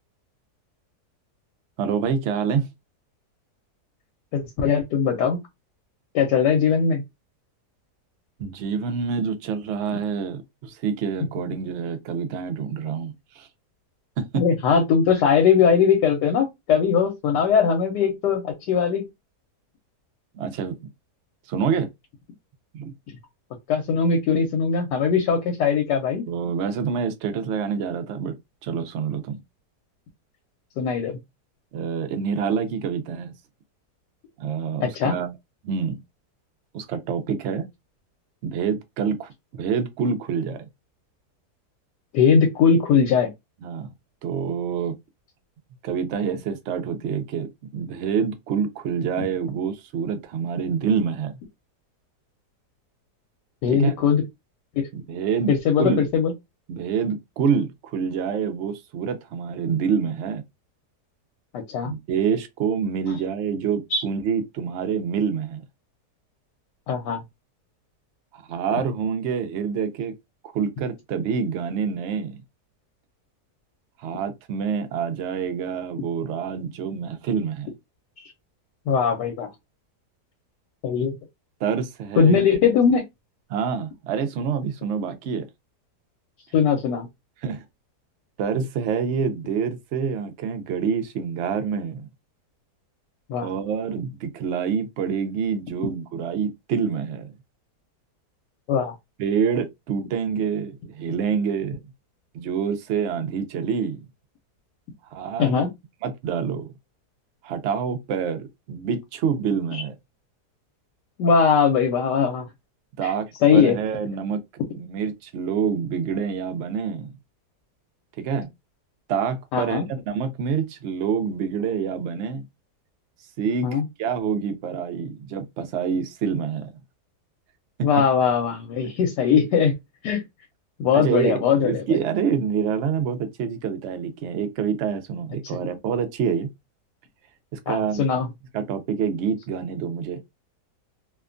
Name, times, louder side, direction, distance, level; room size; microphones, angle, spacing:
voice 1, 1.8-2.7 8.4-13.5 14.2-14.4 20.3-20.7 21.5-21.9 22.7-22.9 26.3-28.4 28.6-29.4 31.7-33.3 34.4-35.3 35.6-36.0 36.7-37.7 38.4-40.7 43.6-43.9 44.2-45.0 45.8-47.5 47.7-51.4 53.7-53.9 54.9-55.5 55.8-56.1 56.7-60.4 61.8-65.6 68.3-70.1 70.4-72.4 74.0-77.7 81.6-82.6 83.5-85.5 87.4-87.6 88.4-92.1 93.4-97.3 99.2-101.8 102.3-104.0 105.1-105.5 106.0-106.7 107.4-109.9 113.0-114.4 114.7-117.1 118.2-118.5 119.1-122.4 123.4-126.7 127.8-127.9 128.8-128.9 129.3-129.4 130.9-136.5 137.5-138.1 138.5-140.2, right 6 dB, 85° right, 0.6 m, -27 dB
voice 2, 4.3-5.4 6.1-7.0 14.3-19.1 23.7-26.2 30.8-31.2 34.8-35.1 42.1-43.3 53.6-54.2 54.8-54.9 55.5-56.3 61.5-61.9 63.9-64.0 66.9-67.2 78.2-78.3 78.9-79.5 80.8-81.1 82.2-83.0 86.5-87.1 93.3-93.5 98.7-98.9 105.4-105.7 109.7-109.8 111.2-112.5 113.0-113.1 113.4-113.8 119.5-119.9 123.6-123.8 127.8-129.7 130.0-130.2 130.8-132.0 137.7-138.3, left 6 dB, 80° left, 1.2 m, -20 dB
2.8 x 2.2 x 2.4 m
omnidirectional pair, 1.8 m